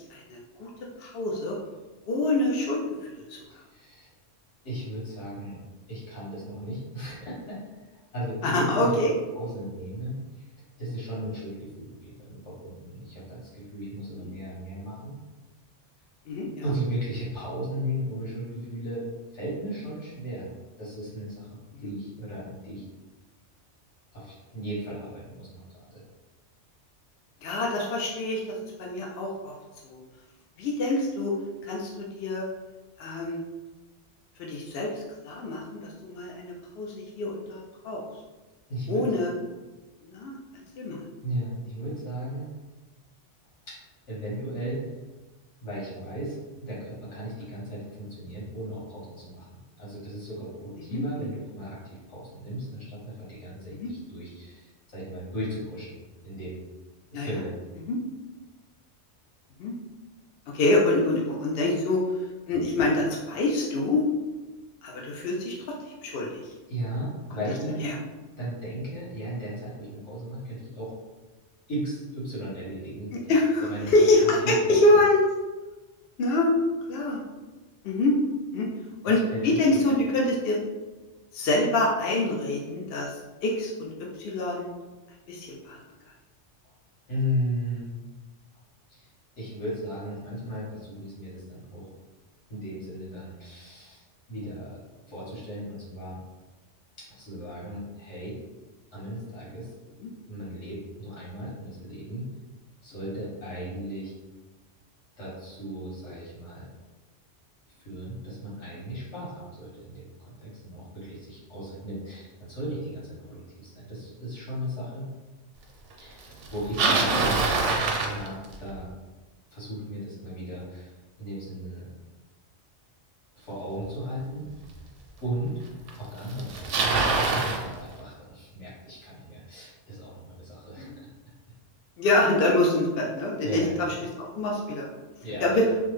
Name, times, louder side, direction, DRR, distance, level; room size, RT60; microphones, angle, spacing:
voice 1, 0.1-0.7 1.0-1.6 2.1-3.4 8.4-9.1 16.3-16.5 21.7-21.9 27.4-28.4 28.8-29.5 29.8-30.0 30.6-31.3 31.6-32.4 33.0-33.4 34.4-34.9 35.2-35.6 36.0-38.0 38.9-39.3 40.0-40.4 40.8-41.0 50.9-51.3 53.8-53.9 57.1-57.3 57.9-58.0 59.6-59.7 60.5-62.0 62.5-64.0 64.8-65.5 66.0-66.5 67.8-67.9 73.1-75.2 76.2-76.5 76.9-77.2 77.8-78.1 78.5-78.7 79.0-80.6 81.3-83.9 84.2-84.7 85.3-85.8 100.0-100.1 116.8-117.2 130.9-131.0 132.0-133.9 134.2-134.9 135.4-135.6, left 2 dB, 65° left, -2 dB, 0.7 m, -25 dB
voice 2, 3.5-4.1 4.6-5.6 5.9-9.0 9.3-10.5 10.8-15.1 16.6-19.0 19.3-20.5 20.8-21.5 21.8-22.8 24.1-26.0 38.7-39.0 41.2-42.5 43.7-43.8 44.1-44.9 45.6-56.6 57.1-57.6 66.7-68.0 68.4-70.9 71.7-73.3 73.6-73.9 74.2-74.5 79.3-79.9 87.1-87.9 88.9-89.1 89.4-91.9 92.5-94.8 95.0-96.2 97.0-98.4 98.9-99.7 100.3-102.3 102.8-104.1 105.2-106.7 107.8-115.1 116.0-117.4 118.1-118.9 119.5-120.9 121.2-121.9 123.4-124.5 125.2-125.5 126.0-126.9 127.2-131.1 133.4-134.1 135.2-135.5, equal, 80° left, -8 dB, 1.7 m, -36 dB
Bicycle, 116.4-118.8 123.8-123.9 124.8-124.9 125.9-126.0 126.2-127.6, right 3 dB, 80° right, 0.9 m, -24 dB
3.3 x 2.1 x 3.2 m, 1.2 s
omnidirectional pair, 1.2 m